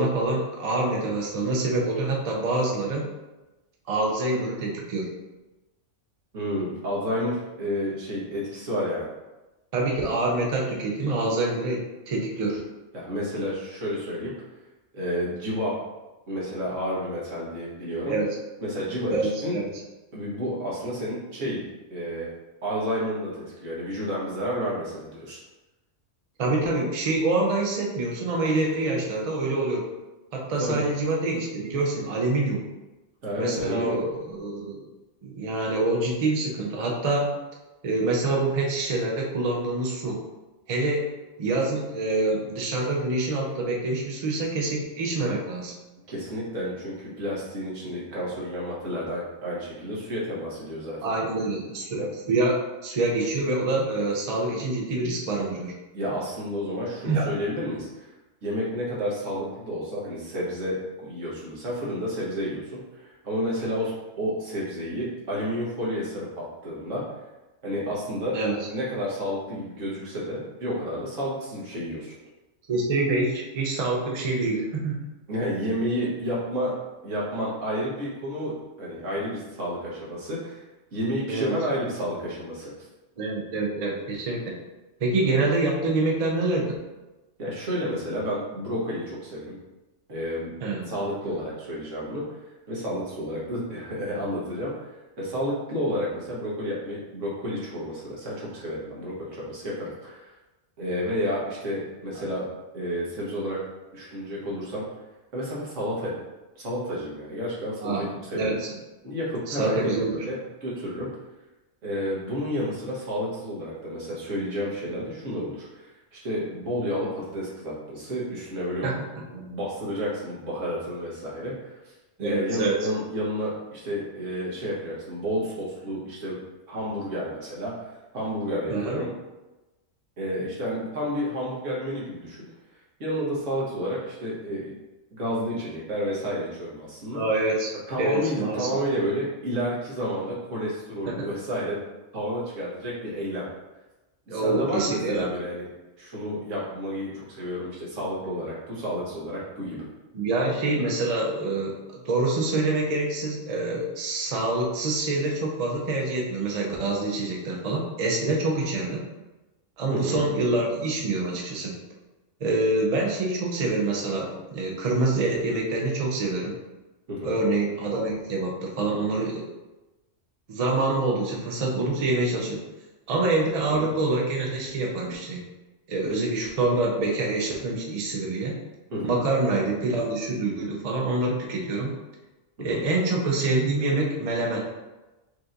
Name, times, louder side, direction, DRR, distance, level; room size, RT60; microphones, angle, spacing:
voice 1, 0.0-3.1 3.9-5.1 9.7-12.6 18.1-18.4 19.1-19.7 26.4-29.9 30.3-32.7 33.4-34.8 35.2-37.3 37.8-40.2 40.7-41.1 41.4-45.7 51.0-52.0 52.3-55.8 57.0-57.3 68.3-68.7 72.7-75.0 81.3-81.5 83.2-84.5 85.0-86.8 90.6-90.9 107.8-108.7 109.5-110.2 118.8-119.4 122.2-122.8 128.7-129.0 137.1-138.8 141.1-141.2 144.3-145.3 150.1-159.0 159.8-161.8 162.4-166.5 167.2-169.5 170.5-172.6 173.1-175.4 175.9-178.6 179.0-181.9 182.6-184.6, right 2 dB, 40° right, -1 dB, 0.6 m, -26 dB
voice 2, 6.3-9.1 12.9-14.3 14.9-15.8 16.3-18.2 18.6-19.2 19.4-19.6 20.1-21.6 21.9-22.3 22.6-25.4 30.5-30.8 33.2-34.0 46.1-51.1 52.0-52.1 55.9-58.1 58.4-67.0 67.6-68.4 68.7-72.1 75.3-76.7 77.0-80.6 80.9-82.9 87.4-89.6 90.1-90.5 90.8-92.4 92.7-100.3 100.8-102.5 102.7-103.6 103.9-104.8 105.3-106.1 106.6-108.5 109.0-111.1 111.8-118.9 119.3-121.9 122.2-126.4 126.7-129.1 130.2-132.4 133.0-134.7 135.1-137.2 137.9-141.8 142.1-143.4 144.3-145.7 146.0-149.8 159.9-160.2 167.1-167.4 173.7-173.9 178.9-179.2 182.6-182.8, equal, 90° right, -6 dB, 1.6 m, -30 dB
4.8 x 2.9 x 2.5 m, 1.1 s
omnidirectional pair, 1.3 m